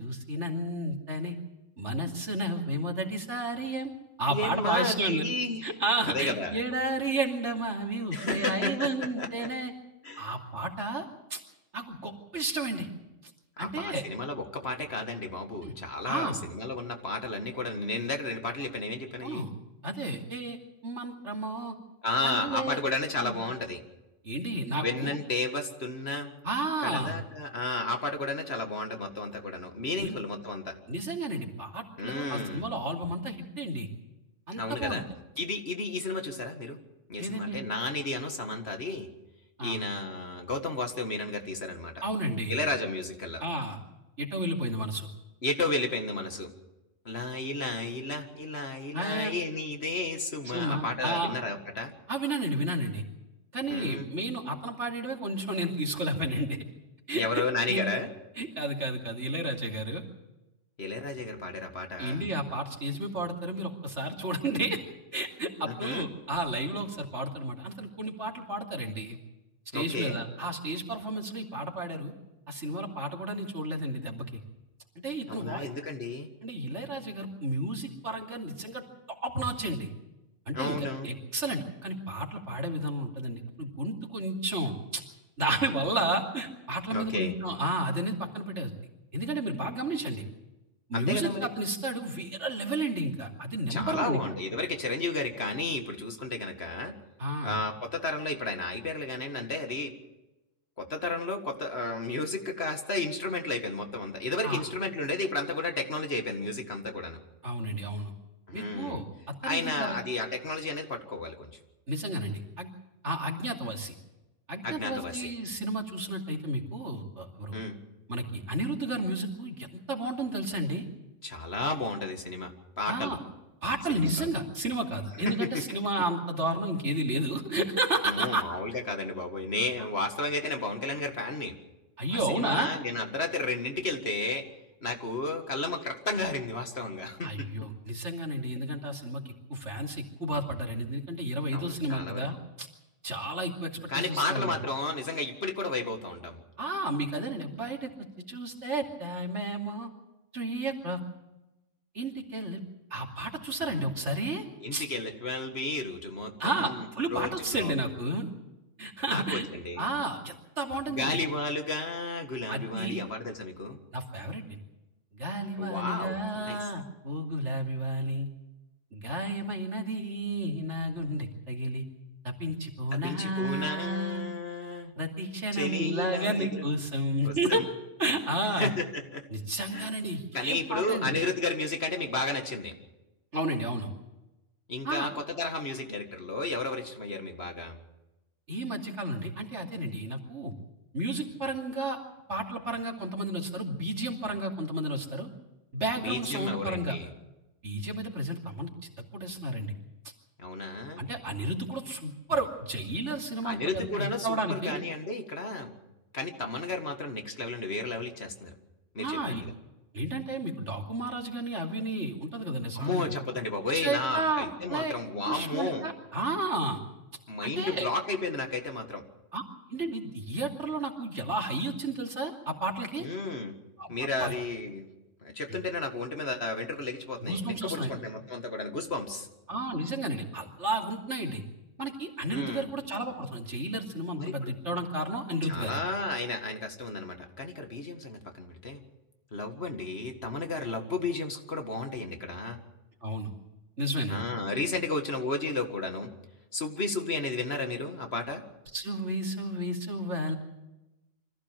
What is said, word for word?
చూసినంతనే మనస్సు నవ్వే మొదటిసారి ఏం ఆ పాట బా ఇష్టమండి. ఏమాది ఆ! అదే గదా! ఎడారి ఎండమావి ఊసెయాయి వంతెనే ఆ పాట నాకు గొప్ప ఇష్టమండి. ఆ అంటే పా సినిమాలో ఒక్క పాటే కాదండి బాబు. చాలా ఆ! సినిమాలో ఉన్న పాటలన్నీ కూడా నేనిందాక రెండు పాటలు చెప్పాను. ఏమేం చెప్పానయి? అవును. అదే ఏ మంత్రమో ఆ! ఆ పాట కూడాను చాలా కనువేడుతున్న బావుంటది. ఏంటి నాకు వెన్నంటే వస్తున్నా ఆ! కలదాక ఆ! ఆ పాట కూడాను చాలా బావుంటది మొత్తం అంతా కూడాను. ని మీనింగ్‌ఫుల్ మొత్తం అంతా. నిజంగానండి. పాటలు ఆ హ్మ్. సినిమాలో ఆల్బమ్ అంతా హిట్టే అండి. అంత అవును గదా! బావుంటది. ఇది ఇది ఈ సినిమా చూసారా మీరు? ఏ సినిమా ఏదండి? అంటే 'నానిది' అను 'సమంతది' ఆ! ఈయన 'గౌతమ్ వాసుదేవ్ మీనన్' గారు తీశారనమాట. అవునండి. 'ఇళయరాజా' మ్యూజిక్కల్లా. ఆ! ఎటో వెళ్ళిపోయింది మనసు. ఎటో వెళ్ళిపోయింది మనసు. లాయి లాయి లాయి లాయి లాయే లాయే నీదే సుమ సుమ ఆ పాట ఆ! విన్నారా ఆ పాట? ఆ! విన్నానండి. విన్నానండి. కానీ హ్మ్. మెయిన్ అతను పాడేయడమే కొంచెం నేను తీసుకోలేకపోయానండి. ఎవరు 'నాని' ఏండి గారా? కాదు, కాదు, కాదు. ఇళయరాజా గారు. 'ఇళయరాజా' గారు పాడారా ఆ పాట? ఏండి ఆ పాట స్టేజ్ మీద పాడుతారు. మీరొక్కసారి చూడండి. అతను హుహు. ఆ! లైవ్‌లో ఒకసారి పాడుతాడనమాట. అతను కొన్ని పాటలు పాడతారండి స్టేజ్ ఓకే. మీద. ఆ స్టేజ్ పెర్ఫార్మన్స్‌లో ఈ పాట పాడారు. ఆ సినిమాలో పాట కూడా నేను చూడలేదండి దెబ్బకి. అంటే ఇతను అవునా? వాయి ఎందుకండి? అంటే ఇళయరాజా గారు మ్యూజిక్ పరంగా నిజంగా టాప్ నాచ్ అండి. అంటే ఇంకా అవును. ఎక్సలెంట్. కానీ పాటలు పాడే విధానంలో ఉంటదండి. అతని గొంతు కొంచెం దానివల్ల పాటల మీద ఓకే. కొంచెం ఆ! అదనేది పక్కన పెట్టేయొద్ది. ఎందుకంటే మీరు బాగా గమనించండి. అంతే గదా మ్యూజిక్ మరి. అతనిస్తాడు వేరే లెవెల్ అండి ఇంకా. అది నంబర్ చాలా వన్ ఇక. బావుంటాయి. ఇదివరకి 'చిరంజీవి' గారికి కానీ, ఇప్పుడు చూసుకుంటే గనక ఆ! ఆహ్, కొత్త తరంలో ఇప్పుడాయన ఆగిపోయారులే గానియండి. అంటే అది కొత్త తరంలో కొత్త ఆహ్, మ్యూజిక్ కాస్త ఇన్‌స్ట్రుమెంటల్ అయిపోయింది మొత్తం అంతా. ఇదివరకు ఆ! ఇన్‌స్ట్రుమెంట్లుండేది. ఇప్పుడంతా కూడా టెక్నాలజీ అయిపోయింది మ్యూజిక్ అంతా కూడాను. అవునండి. అవును. మీకు హ్మ్. ఆయన 'అత్తారింటికి దారేది' అది ఆ టెక్నాలజీ అనేది పట్టుకోవాలి కొంచెం. నిజంగానండి. అగ్ ఆ! 'అజ్ఞాతవాసి.' 'అజ్ఞాతవాసి' 'అజ్ఞాతవాసి.' సినిమా చూసినట్టయితే మీకు ఆహ్, ఎవరు హ్మ్. మనకి అనిరుద్ గారి మ్యూజిక్ ఎంత బావుంటుందో తెలుసా అండి? చాలా బావుంటది సినిమా. ఆ! పాటలు. పాటలు సినిమా కాదు. నిజంగా. సినిమా కాదు. ఎందుకంటే సినిమా అంత దారుణం ఇంకేది లేదు. అమ్మో! మామూలుగా కాదండి బాబోయ్! నే వాస్తవంగా అయితే నేను 'పవన్ కళ్యాణ్' గారి ఫ్యాన్‌ని. ఆ అయ్యో! అవునా? సినిమా నేను అర్ధరాత్రి రెండుకెళ్తే నాకు కళ్ళమ్మట రక్తం గారింది వాస్తవంగా. అయ్యో! నిజంగానండి. ఎందుకంటే ఆ సినిమాకి ఎక్కువ ఫాన్స్ ఎక్కువ బాధపడ్డారండి. ఎందుకంటే ఇరవై ఐదో అవును. సినిమా చాలా కదా! వరకు. చాలా ఎక్కువ కానీ ఎక్స్‌పెక్టేషన్స్‌తో పాటలు వెళ్లారు. మాత్రం నిజంగా ఇప్పటికి కూడా వైబ్ అవుతా ఉంటాము. ఆ! మీకదేనండి. బయటకొచ్చి చూస్తే టైమేమో మూడు ఇంటికెళ్ళి ఆ పాట చూసారండి ఒకసారి? ఇంటికెళ్ళి పన్నెండు రూట్ ఆ! మొత్తం ఫుల్ రోజు పాటొచ్చేసాయండి ప్రాబ్లమ్. నాకు. నాకు వచ్చండి. ఆ! ఎంత బావుంటుందండి. 'గాలివాలుగా గులాబీ అది వాలి' ఆ పాట తెలుసా మీకు? నా ఫేవరెట్ అండి. గాలివాలుగా వావ్! నైస్. ఓ గులాబీ వాలి గాయమైనది నా గుండెకి తగిలి తపించిపోనా తపించిపోనా ప్రతి క్షణం చెలి ఇలాగ నీ ఇలాగ కోసం. కోసం. ఆ! నిజంగానండి. కానీ ఏం ఇప్పుడు పాటండి. అనిరుద్ గారి మ్యూజిక్ అంటే మీకు బాగా నచ్చింది. అవునండి. అవును. ఇంకా ఆ! కొత్త తరహా మ్యూజిక్ డైరెక్టర్‌లో ఎవరెవరు ఇష్టమయ్యారు మీకు బాగా? ఈ మధ్య కాలం నుండి అంటే అదేనండి. నాకు మ్యూజిక్ పరంగా, పాటల పరంగా కొంతమంది నచ్చుతారు. బీజీఎం పరంగా కొంతమంది నచ్చుతారు. బ్యాక్‌గ్రౌండ్ బీజీఎం సౌండ్ పరంగా ఎవరేంటి? బీజీఎం అయితే ప్రెజెంట్ తమన్ చితక్కొట్టేస్తున్నారండి. అవునా? అంటే అనిరుద్ కూడా సూపరు. 'జైలర్' సినిమా అంత అనిరుద్ పెద్ద కూడాను హిట్ సూపర్ అవ్వడానికి కానియండి ఇక్కడ, కానీ తమన్ గారు మాత్రం నెక్స్ట్ లెవెల్ అండి. వేరే లెవెల్ ఇచ్చేస్తున్నారు. మీరు ఆ! ఎ చెప్పినట్టుగా. ఏంటంటే మీకు 'డాకు మహారాజ్' గాని అవిని ఉంటది కదండీ అమ్మో! సాంగు. చెప్పొద్దండి బాబోయ్! 'ఉషేక నాకైతే లే మాత్రం వామ్మో! ఉష్మేక' ఆ! అంటే మైండ్ బ్లాక్ అయిపోయింది నాకైతే మాత్రం. ఆ! ఏంటండి థియేటర్‌లో నాకు ఎలా హై వచ్చింది తెలుసా? ఆ పాటలకి. హ్మ్. మీరు అబ్బబ్బా! అది చెప్తుంటేనే నాకు ఒంటి మీద వెంట్రుకలు లెగిచిపోతున్నాయి. గూస్ బంప్స్ వస్తున్నాయి. నిక్కపొడుచుకుంటున్నాయి మొత్తం అంతా కూడాను. Goose bumps. ఆ! నిజంగానండి. అలాగుంటున్నాయండి. మనకి అనిరుద్ హ్మ్. గారు కూడా చాలా బా పాడుతున్నారు. 'జైలర్' సినిమా అంత పెద్ద మరిప్పుడు హిట్ అవ్వడానికి కారణం అనిరుద్ చాలా గారే. ఆయన, ఆయన కష్టం ఉందన్నమాట. కానీ ఇక్కడ బీజీఎం సంగతి పక్కన పెడితే, లవ్ అండి. తమన్ గారి లవ్ బీజీఎమ్స్ కూడా బావుంటాయండి ఇక్కడ. అవును. ఆ! నిజమేనండి. రీసెంట్‌గా వచ్చిన 'ఓజీలో' కూడాను 'సువ్వి సువ్వి' అనేది విన్నారా మీరు ఆ పాట? 'సువ్వి సువ్వి సువ్వాల'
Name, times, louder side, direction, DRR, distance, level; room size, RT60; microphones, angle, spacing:
voice 1, 0.0-1.4 1.8-3.9 4.2-5.2 5.6-9.7 10.2-11.4 11.7-12.9 13.2-13.3 13.6-14.0 15.6-15.7 16.0-16.4 19.2-19.5 19.8-20.6 20.8-21.7 22.2-22.8 23.2-23.4 24.2-25.2 26.4-27.2 30.0-30.2 30.9-33.9 34.5-35.0 37.2-37.6 39.6-39.8 42.0-42.7 43.4-43.8 44.2-45.1 48.9-49.3 50.4-51.3 52.1-53.0 53.5-56.6 57.1-57.4 57.7-57.8 58.4-60.0 62.0-64.8 65.1-69.2 69.7-72.1 72.5-74.4 75.0-75.7 76.4-78.8 79.2-79.9 80.5-85.0 85.4-88.7 89.1-90.2 90.9-94.2 97.2-97.5 104.4-104.6 107.4-108.1 108.5-110.0 111.9-112.7 113.0-113.9 114.5-117.5 118.1-120.9 122.9-123.2 123.6-128.4 129.8-129.9 132.0-132.7 137.2-142.7 143.0-144.5 146.6-149.9 150.3-151.0 151.9-152.6 152.9-154.4 154.7-154.8 156.4-158.3 158.8-159.5 159.8-161.2 162.5-163.0 163.9-164.6 165.2-168.3 168.9-171.9 172.2-174.3 175.0-177.7 178.0-178.7 179.3-181.2 183.3-183.9 184.8-185.1 188.5-190.5 190.9-192.0 192.3-195.3 195.7-197.0 197.6-199.7 201.0-204.8 209.0-209.4 209.9-213.1 213.7-216.8 217.4-217.9 219.3-219.4 219.7-223.1 223.8-224.3 225.5-225.6 227.2-227.9 229.5-231.4 231.8-235.8 243.0-243.3 243.8-244.2 248.7-250.4, right 1 dB, 65° right, 1 dB, 3.1 m, -32 dB
voice 2, 4.3-5.7 6.1-6.6 8.1-9.5 10.0-10.3 13.6-19.5 22.0-23.8 24.8-26.3 26.8-30.8 32.0-32.6 34.6-35.0 35.4-36.8 37.1-39.1 39.6-41.9 42.5-43.4 45.4-46.5 47.1-51.9 53.7-54.1 57.2-58.1 60.8-62.3 65.6-66.1 69.7-70.2 75.3-76.3 80.5-81.1 86.9-87.3 90.9-91.5 93.7-97.0 97.4-99.9 100.8-107.2 108.5-109.0 109.4-111.5 114.6-115.3 117.5-117.8 121.2-122.5 122.8-123.2 123.9-124.3 125.3-125.5 128.1-131.5 132.3-134.4 134.8-137.7 141.5-142.2 143.9-146.4 154.6-157.7 159.1-159.9 160.9-163.8 165.6-166.6 173.0-174.9 175.5-176.5 177.2-177.7 178.6-179.2 179.7-179.9 180.3-182.7 184.7-187.8 196.0-197.1 200.4-201.0 203.4-205.7 206.1-208.6 208.9-209.5 212.8-215.9 217.3-219.0 223.0-223.6 223.9-224.9 225.2-229.3 232.3-232.7 234.2-234.5 235.5-238.8 239.3-242.6 244.1-246.1 246.5-248.4, left 2 dB, 55° left, 5 dB, 2.2 m, -33 dB
25.0 x 15.5 x 7.5 m, 0.99 s
omnidirectional pair, 1.3 m